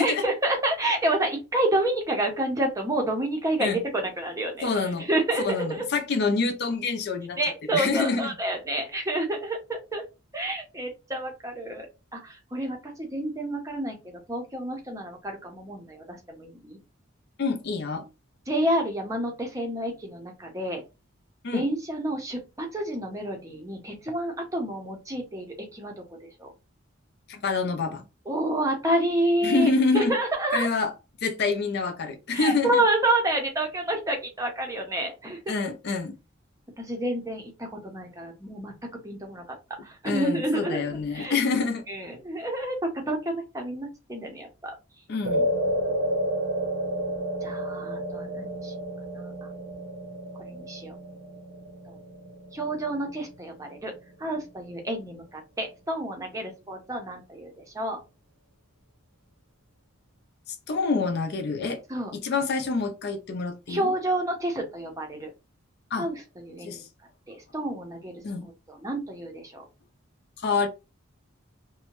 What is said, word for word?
でもさ、一回ドミニカが浮かんじゃうと、もうドミニカ以外出てこなくなるよね。そうなの。そうなの。さっきのニュートン現象になっちゃってる。ね、そうそうそうだよね。めっちゃわかる。あ、これ私全然わからないけど、東京の人ならわかるかも問題を出してもいい？うん、いいよ。ジェイアール 山手線の駅の中で、うん、電車の出発時のメロディーに鉄腕アトムを用いている駅はどこでしょう？高田馬場。おー、当たりー。これは絶対みんなわかる。そう、そうだよね。東京の人はきっとわかるよね。うんうん。私全然行ったことないから、もう全くピンともなかった。うん、そうだよね。うん。そっか、東京の人はみんな知ってんだよね、やっぱ。うん。じゃあ、あとは何にしようかな。あ、これにしよう。氷上のチェスと呼ばれるハウスという円に向かってストーンを投げるスポーツを何というでしょう？ストーンを投げる、え、一番最初もう一回言ってもらっていい？氷上のチェスと呼ばれるハウスという円に向かってストーンを投げるスポーツを何というでしょう？カー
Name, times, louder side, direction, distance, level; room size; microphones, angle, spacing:
voice 1, 0.0-4.7 5.0-5.8 7.4-10.0 10.3-11.9 12.1-16.8 18.5-20.8 21.5-25.9 26.4-26.5 28.3-30.7 32.3-35.5 36.8-38.7 39.0-39.4 39.8-40.9 41.1-41.4 41.9-42.8 43.1-44.7 47.4-48.7 49.1-49.5 50.4-50.9 52.5-53.9 54.2-58.0 61.9-62.1 63.7-65.3 66.0-66.8 67.3-68.1 68.4-69.6, right 1 dB, 15° right, 0.6 m, -29 dB
voice 2, 4.6-5.1 5.4-7.4 7.7-8.3 17.4-18.0 21.4-21.7 27.3-28.0 29.4-30.1 30.5-30.9 31.2-32.8 35.5-36.2 40.0-41.8 45.1-45.5 60.5-61.8 62.1-63.9 65.9-66.1 66.6-66.8 68.2-68.5 70.4-70.7, left 4 dB, 50° left, 0.4 m, -26 dB
sound 1, 45.2-53.7, equal, 65° right, 0.7 m, -31 dB
2.7 x 2.1 x 2.9 m
head